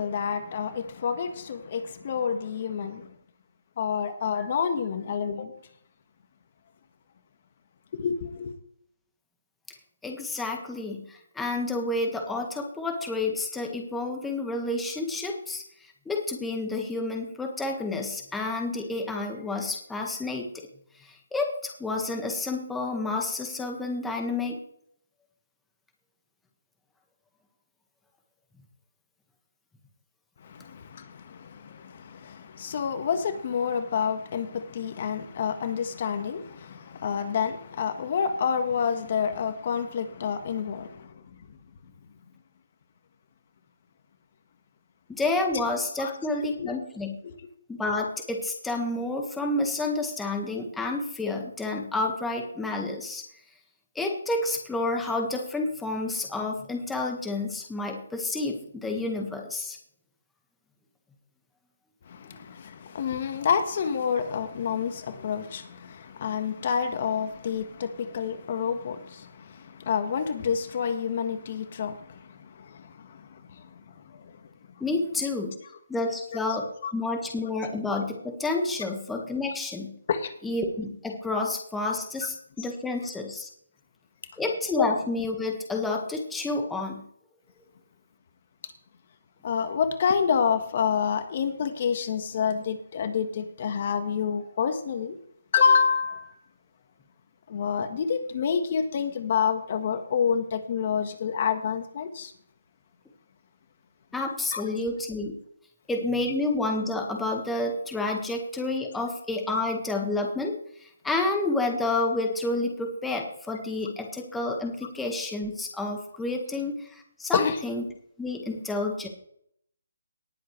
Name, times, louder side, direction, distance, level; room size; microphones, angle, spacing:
voice 1, 0.0-3.1 3.8-5.5 7.9-8.5 30.4-41.1 46.0-46.1 46.4-46.7 47.2-47.3 62.1-73.7 74.1-74.3 76.8-76.9 80.1-80.3 84.8-84.9 89.4-95.1 95.5-96.3 97.5-102.3 104.5-104.6 117.3-117.6, left 6 dB, 45° left, 1.4 m, -28 dB
voice 2, 10.0-15.6 16.0-20.4 21.1-24.6 45.1-47.2 47.7-53.2 53.9-59.8 74.8-75.5 75.9-76.7 76.9-79.9 80.4-83.5 84.4-87.0 104.1-105.4 105.9-110.5 110.8-117.8 118.2-119.1, left 2 dB, 5° left, 1.6 m, -29 dB
19.0 x 7.6 x 3.3 m
hypercardioid pair, 160°, 0 cm